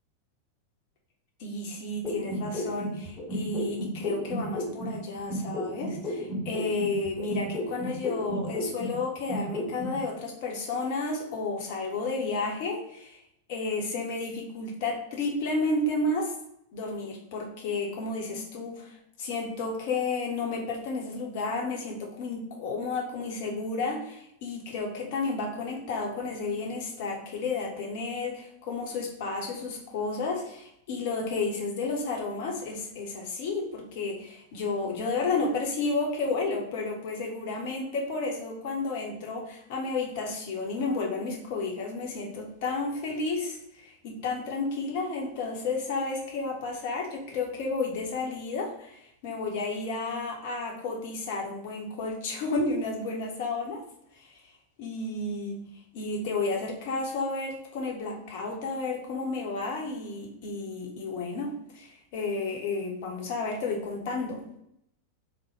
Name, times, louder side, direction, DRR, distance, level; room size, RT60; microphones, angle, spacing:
voice 1, 1.4-13.2 13.5-16.3 16.7-53.8 54.1-54.3 54.8-55.6 55.9-64.4, left 3 dB, 50° left, 1 dB, 0.9 m, -32 dB
sound 1, 2.0-5.0 5.3-9.0 9.3-10.0, equal, 20° left, 1.2 m, -33 dB
3.8 x 2.5 x 3.1 m, 0.75 s
figure-of-eight pair, 90°, 0 cm